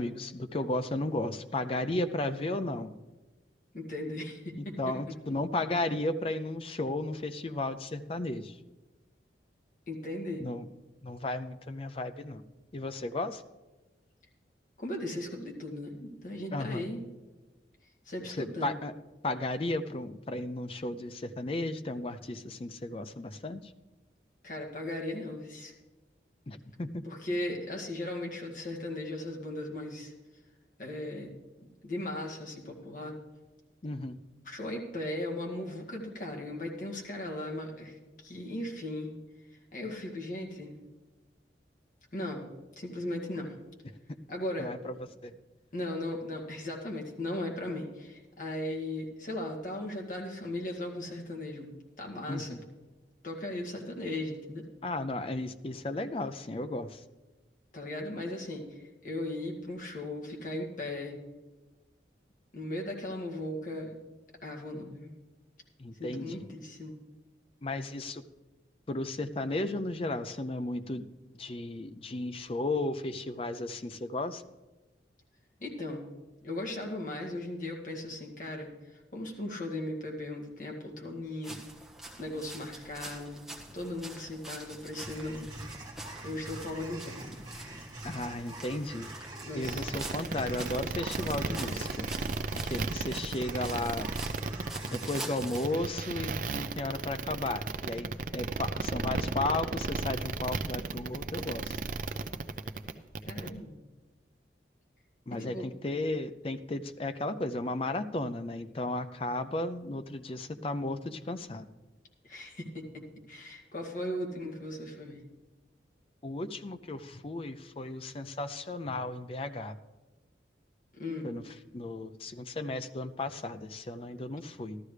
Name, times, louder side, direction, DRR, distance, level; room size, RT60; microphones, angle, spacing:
voice 1, 0.0-2.9 4.6-8.6 10.4-10.7 11.0-12.4 12.7-13.4 16.5-16.9 18.3-18.9 19.2-23.7 26.5-27.0 33.8-34.2 44.6-44.9 45.2-45.3 52.3-52.6 54.8-57.0 65.8-66.5 67.6-68.2 68.9-71.1 71.3-74.4 88.0-89.1 89.5-92.1 92.5-94.1 94.9-101.8 105.3-111.7 116.2-119.8 121.2-121.4 121.7-124.8, left 2 dB, 30° left, 11 dB, 0.5 m, -34 dB
voice 2, 3.7-4.7 9.9-10.4 14.8-17.0 18.1-18.8 24.4-25.7 27.0-30.1 30.8-31.3 31.8-33.2 34.4-38.0 38.2-39.1 39.7-40.8 42.1-42.5 42.8-43.6 44.3-44.7 45.7-51.7 52.0-52.8 53.2-54.7 57.7-61.2 62.5-63.9 64.4-65.1 66.0-67.0 75.6-76.1 76.4-81.6 82.2-83.4 83.7-85.6 86.2-87.3 87.7-87.9 89.5-89.8 103.3-103.8 105.4-105.7 112.2-115.2 120.9-121.3, left 1 dB, 45° left, 0 dB, 2.0 m, -37 dB
sound 1, 81.4-95.7, right 2 dB, ahead, 1.3 m, -46 dB
sound 2, 85.0-97.3, right 1 dB, 25° right, 2.4 m, -46 dB
sound 3, 89.6-103.5, right 3 dB, 45° right, 0.5 m, -34 dB
13.5 x 13.5 x 3.3 m, 1.2 s
head